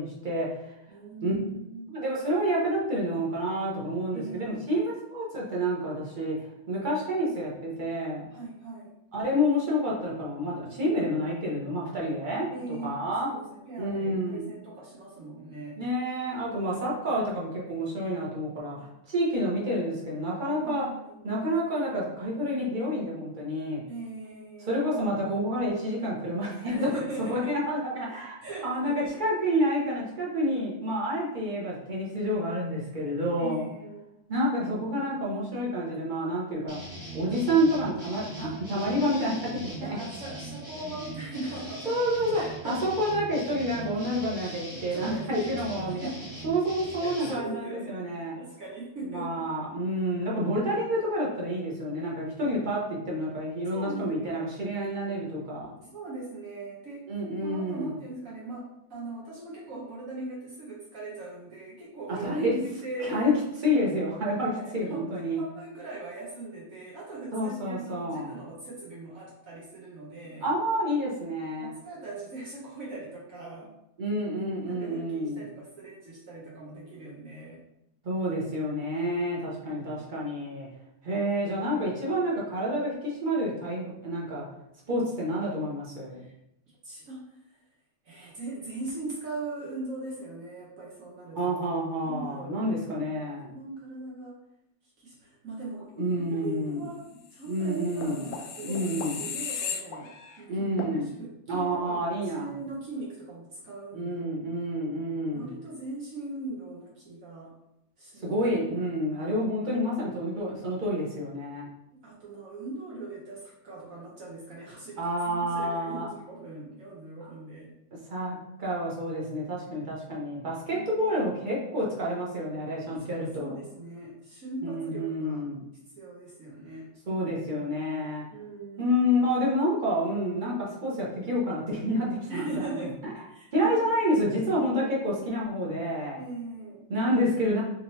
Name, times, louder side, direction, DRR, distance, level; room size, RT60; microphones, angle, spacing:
voice 1, 0.0-0.7 1.2-1.3 1.9-6.4 6.7-8.3 9.1-12.5 12.8-13.3 13.8-14.4 15.8-20.9 21.2-23.8 24.7-26.9 27.3-28.4 28.6-33.7 34.3-36.8 37.1-39.3 39.6-40.0 41.8-46.1 46.4-48.4 49.1-55.7 57.1-57.9 62.1-62.5 63.0-63.3 63.6-65.4 67.3-68.3 70.4-71.7 74.0-75.4 78.0-80.7 81.0-84.4 84.9-86.2 91.3-93.5 96.0-96.8 97.4-98.2 98.7-99.2 100.5-101.1 101.5-102.5 103.9-105.5 108.2-111.7 115.0-116.1 118.1-123.5 124.6-125.6 127.1-128.2 128.8-132.7 133.0-133.1 133.5-136.2 136.9-137.6, equal, 35° right, -5 dB, 1.1 m, -29 dB
voice 2, 0.9-2.0 4.1-4.8 8.3-9.0 12.5-15.8 16.7-17.0 18.8-18.9 19.6-19.9 20.6-21.2 23.9-24.8 26.6-27.5 28.4-29.1 33.4-34.0 38.4-38.6 39.8-42.0 42.3-42.9 44.7-46.3 47.0-48.0 48.4-49.5 53.7-54.4 55.8-57.0 57.4-63.2 64.5-65.1 65.4-70.5 71.6-73.7 74.6-77.6 79.7-80.1 85.2-85.4 86.1-86.3 86.8-87.6 88.0-91.5 92.0-92.7 93.5-94.4 95.0-97.1 97.3-100.1 100.4-104.6 105.3-107.5 108.0-108.3 112.0-117.7 120.7-121.0 121.8-121.9 122.9-125.5 126.0-126.9 128.3-129.0 132.3-132.9 133.3-133.9 136.2-136.8, right 3 dB, 60° right, -6 dB, 1.3 m, -40 dB
sound 1, 36.7-47.4, right 1 dB, 15° right, 1.2 m, -41 dB
sound 2, 97.5-100.4 100.8-100.9, left 6 dB, 75° left, 1.0 m, -36 dB
4.1 x 3.1 x 2.8 m, 0.83 s
omnidirectional pair, 1.7 m